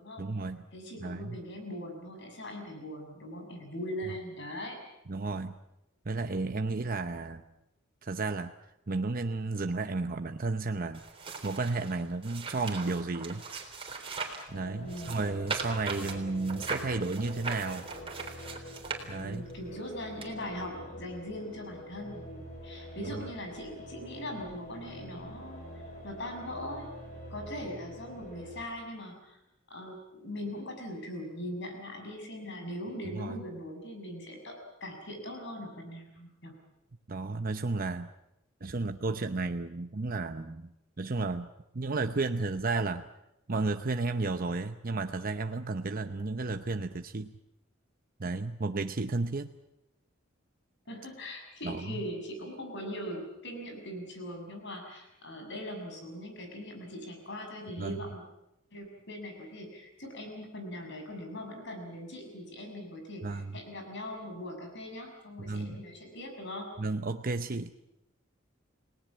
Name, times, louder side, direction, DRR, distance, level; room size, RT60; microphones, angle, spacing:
voice 1, 0.2-0.7 1.0-1.4 4.1-4.2 5.1-5.5 6.0-7.4 8.0-8.5 8.9-11.0 11.4-13.4 14.5-17.9 19.1-19.5 23.0-23.3 33.1-33.4 37.1-38.1 38.6-40.7 41.0-41.5 41.7-43.0 43.5-47.3 48.2-49.5 51.6-52.0 57.8-58.0 63.2-63.6 65.4-65.8 66.8-67.7, right 3 dB, 45° right, 7 dB, 0.8 m, -33 dB
voice 2, 0.7-4.8 14.8-15.2 19.2-25.6 26.0-26.9 27.3-29.4 29.7-36.5 50.9-58.2 58.7-66.7, equal, 60° left, 4 dB, 6.7 m, -41 dB
sound 1, 10.9-14.5 14.9-19.5 20.2-20.3, right 4 dB, 30° right, 3.6 m, -39 dB
sound 2, 14.5-28.6, equal, 40° left, 6.3 m, -46 dB
29.5 x 18.5 x 7.5 m, 0.87 s
head